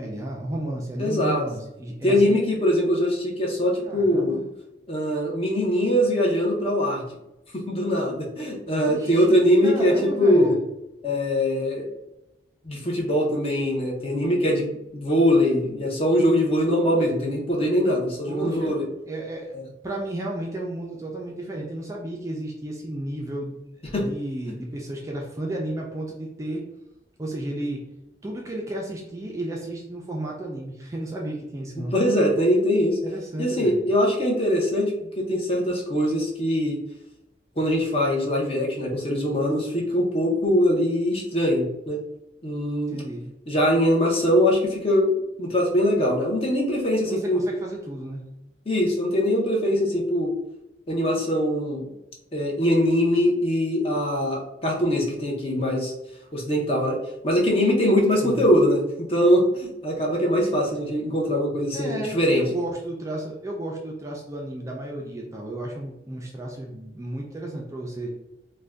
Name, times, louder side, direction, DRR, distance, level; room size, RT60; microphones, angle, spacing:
voice 1, 0.0-2.4 3.8-4.4 8.7-10.6 18.3-18.8 19.1-19.5 19.8-23.6 24.0-26.6 27.2-27.8 28.2-31.9 33.0-33.8 42.9-43.2 47.0-48.2 58.2-58.4 61.7-68.1, right 1 dB, 15° right, -1 dB, 0.3 m, -33 dB
voice 2, 1.0-1.4 2.0-4.4 4.9-7.0 7.5-10.6 11.0-11.9 12.6-18.9 19.5-19.6 23.9-24.1 31.8-33.0 33.4-36.8 37.6-42.0 42.4-43.0 43.5-47.4 48.7-50.3 50.9-51.9 52.3-55.9 56.3-57.0 57.2-62.4, equal, 30° left, -1 dB, 0.6 m, -22 dB
2.5 x 2.1 x 3.3 m, 0.91 s
head